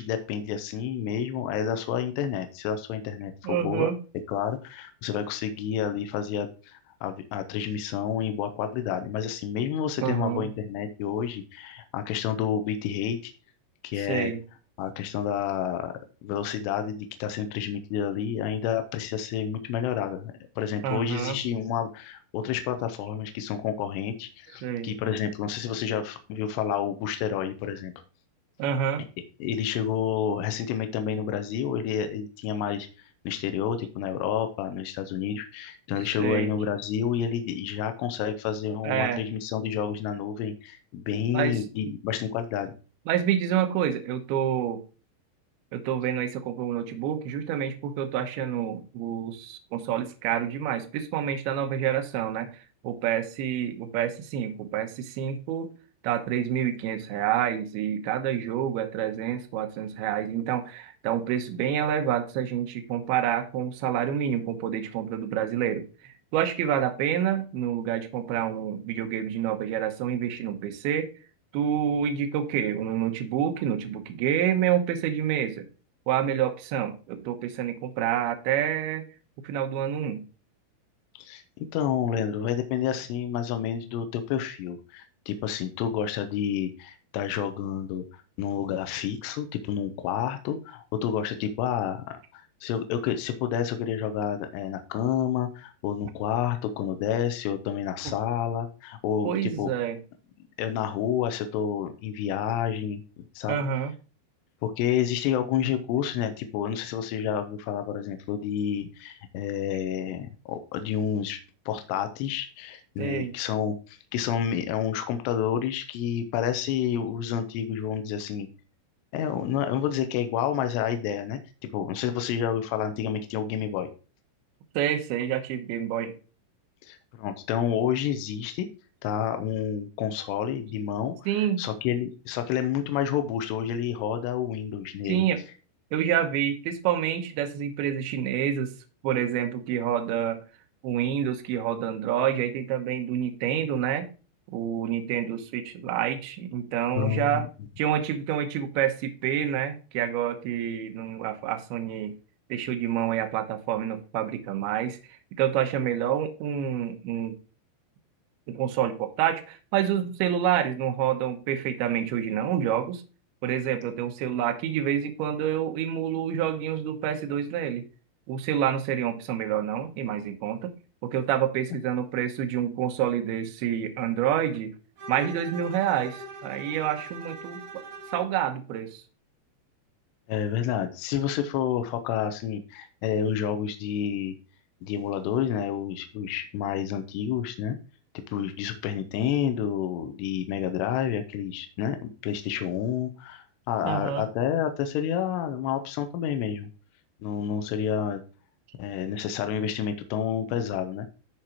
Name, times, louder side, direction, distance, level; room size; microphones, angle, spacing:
voice 1, 0.0-3.9 4.3-13.3 13.8-14.3 14.8-15.9 16.2-27.9 29.4-32.9 33.3-42.7 81.2-88.0 88.4-92.0 92.3-99.7 100.6-103.6 104.6-111.4 111.7-118.5 119.1-121.4 121.7-123.9 126.8-128.7 129.0-135.3 147.0-147.4 180.3-184.3 184.8-187.8 188.3-196.7 197.2-198.2 198.8-201.1, left 9 dB, 85° left, 2.5 m, -29 dB
voice 2, 3.4-4.0 10.0-10.5 14.0-14.4 20.8-21.4 24.6-24.9 28.6-29.1 35.9-36.5 38.8-39.2 41.3-41.6 43.1-44.8 45.7-55.7 56.0-71.1 71.5-75.7 76.1-79.0 79.4-80.2 98.0-98.1 99.2-100.0 103.5-103.9 113.0-113.3 124.7-126.1 131.3-131.6 135.1-135.4 135.9-138.7 139.0-140.4 140.8-144.1 144.5-147.4 147.8-152.1 152.5-155.0 155.4-157.4 158.5-163.0 163.4-167.8 168.3-170.7 171.0-174.7 175.1-177.8 178.1-179.0 193.8-194.3, right 10 dB, 80° right, 2.3 m, -28 dB
Bowed string instrument, 175.0-178.4, right 3 dB, 55° right, 2.1 m, -42 dB
13.0 x 4.7 x 2.9 m
omnidirectional pair, 5.8 m